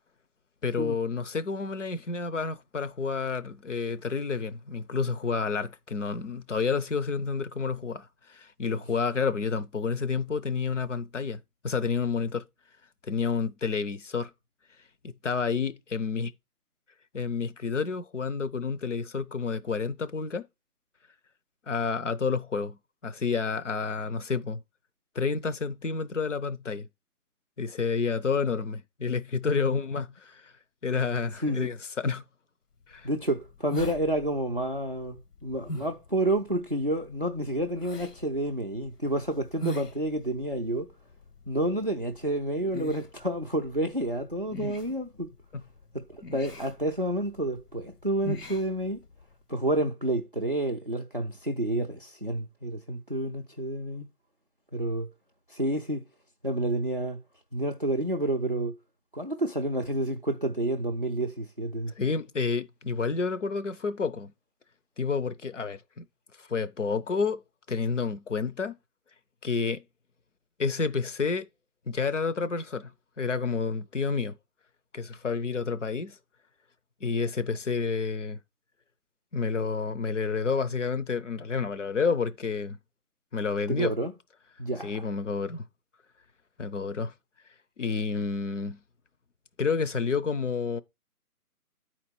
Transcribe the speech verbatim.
Mm. Pero no sé cómo me la ingeniaba para, para jugar eh, terrible bien. Incluso jugaba al Ark, que no, todavía lo sigo sin entender cómo lo jugaba. Y lo jugaba, claro, pero yo tampoco en ese tiempo tenía una pantalla. O sea, tenía un monitor. Tenía un televisor. Y estaba ahí en mi, en mi escritorio jugando con un televisor como de cuarenta pulgas a, a todos los juegos. Así a, a no sé, po, treinta centímetros de la pantalla. Y se veía todo enorme. Y el escritorio aún más. Era, Sí, era sí. insano. De hecho, para mí era, era como más, más, más poro porque yo no, ni siquiera tenía un H D M I. Tipo, esa cuestión de pantalla que tenía yo. No, no tenía H D M I, me lo conectaba por V G A todo todavía. Pues. Hasta, hasta ese momento después tuve un H D M I. Para jugar en Play tres, el Arkham City, y recién, y recién tuve un H D M I. Pero sí, sí, ya me la tenía, tenía harto cariño, pero, pero, ¿cuándo te salió una setecientos cincuenta Ti en dos mil diecisiete? Sí, eh, igual yo recuerdo que fue poco. Tipo, porque, a ver, fue poco teniendo en cuenta que ese P C ya era de otra persona. Era como un tío mío que se fue a vivir a otro país y ese P C me lo, me lo heredó básicamente. En realidad no me lo heredó porque me lo ¿Te vendió. cobró? Sí, Ya. pues me cobró. Me cobró. Y mm, creo que salió como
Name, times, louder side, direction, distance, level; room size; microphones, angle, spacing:
voice 1, 0.6-12.4 13.0-14.3 15.0-16.3 17.1-20.4 21.7-22.8 23.0-24.6 25.1-26.9 27.6-30.5 30.8-32.2 32.9-33.1 45.5-45.6 62.0-64.3 65.0-66.1 66.4-67.4 67.7-68.7 69.4-69.8 70.6-71.5 71.9-72.9 73.2-74.4 74.9-76.2 77.0-78.4 79.3-82.8 83.3-83.9 84.8-85.7 86.6-87.1 87.8-88.8 89.6-90.8, left 5 dB, 55° left, 0.7 m, -29 dB
sound 1, 32.8-49.4, left 1 dB, 85° left, 1.4 m, -43 dB
voice 2, 33.0-40.9 41.5-45.3 45.9-49.0 49.5-54.1 54.7-55.1 55.5-56.0 56.4-57.2 57.5-58.7 59.1-61.9 83.7-84.1 84.6-85.0, right 1 dB, 40° right, 0.4 m, -29 dB
9.6 x 4.4 x 4.4 m
figure-of-eight pair, 165°, 46 cm